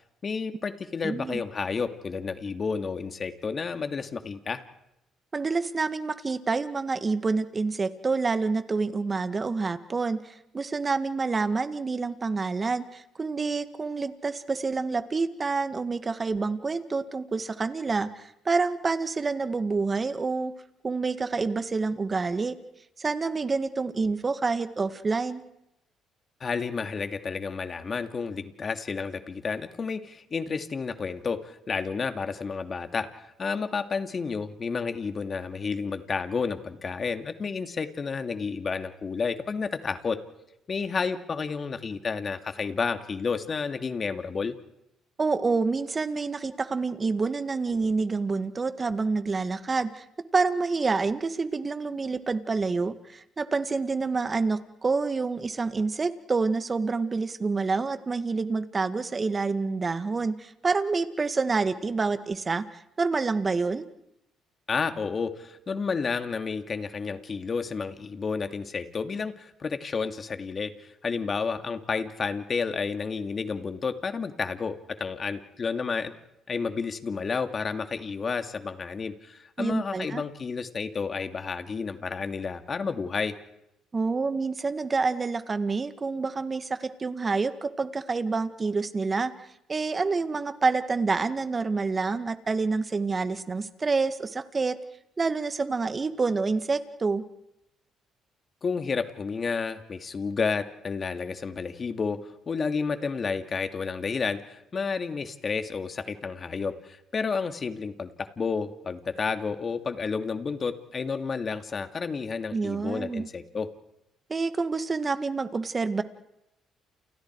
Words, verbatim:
May particular ba Hmm. kayong hayop tulad ng ibon o insekto na madalas makita? Madalas naming makita yung mga ibon at insekto lalo na tuwing umaga o hapon. Gusto naming malaman hindi lang pangalan, kundi kung ligtas ba silang lapitan o may kakaibang kwento tungkol sa kanila. Parang paano sila nabubuhay o kung may kakaiba silang ugali. Sana may ganitong info kahit offline. Bale, mahalaga talagang malaman kung ligtas silang lapitan at kung may interesting na kwento, lalo na para sa mga bata. Ah, mapapansin nyo, may mga ibon na mahiling magtago ng pagkain at may insekto na nag-iiba ng kulay kapag natatakot. May hayop pa kayong nakita na kakaiba ang kilos na naging memorable? Oo, minsan may nakita kaming ibon na nanginginig ang buntot habang naglalakad at parang mahiyain kasi biglang lumilipad palayo. Napansin din ng mga anak ko yung isang insekto na sobrang bilis gumalaw at mahilig magtago sa ilalim ng dahon. Parang may personality bawat isa. Normal lang ba yun? Ah, oo. Normal lang na may kanya-kanyang kilo sa mga ibon at insekto bilang proteksyon sa sarili. Halimbawa, ang pied fantail ay nanginginig ang buntot para magtago at ang antler naman ay mabilis gumalaw para makaiwas sa panganib. Ang Yun mga pala. kakaibang kilos na ito ay bahagi ng paraan nila para mabuhay. Oo, minsan nag-aalala kami kung baka may sakit yung hayop kapag kakaiba ang kilos nila. Eh, ano yung mga palatandaan na normal lang at alin ang senyales ng stress o sakit, lalo na sa mga ibon o insekto? Kung hirap huminga, may sugat, nanlalagas ang balahibo, o laging matemlay kahit walang dahilan, maaaring may stress o sakit ang hayop. Pero ang simpleng pagtakbo, pagtatago o pag-alog ng buntot ay normal lang sa karamihan ng ibon at Yun. insekto. Eh, kung gusto namin mag-obserba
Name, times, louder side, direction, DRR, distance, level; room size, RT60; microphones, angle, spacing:
voice 1, 0.2-4.6 26.4-40.2 40.7-44.5 64.7-76.1 76.5-83.3 98.6-102.2 102.5-113.7, left 5 dB, 40° left, 8 dB, 2.5 m, -31 dB
voice 2, 1.0-1.4 5.3-20.5 20.8-22.6 23.0-25.4 45.2-50.1 50.3-62.6 63.0-63.9 79.6-80.3 83.9-89.3 89.7-94.8 95.2-97.2 112.5-113.3 114.3-116.0, right 4 dB, 30° right, 11 dB, 1.9 m, -28 dB
30.0 x 29.0 x 4.8 m, 0.86 s
supercardioid pair, 70°, 0 cm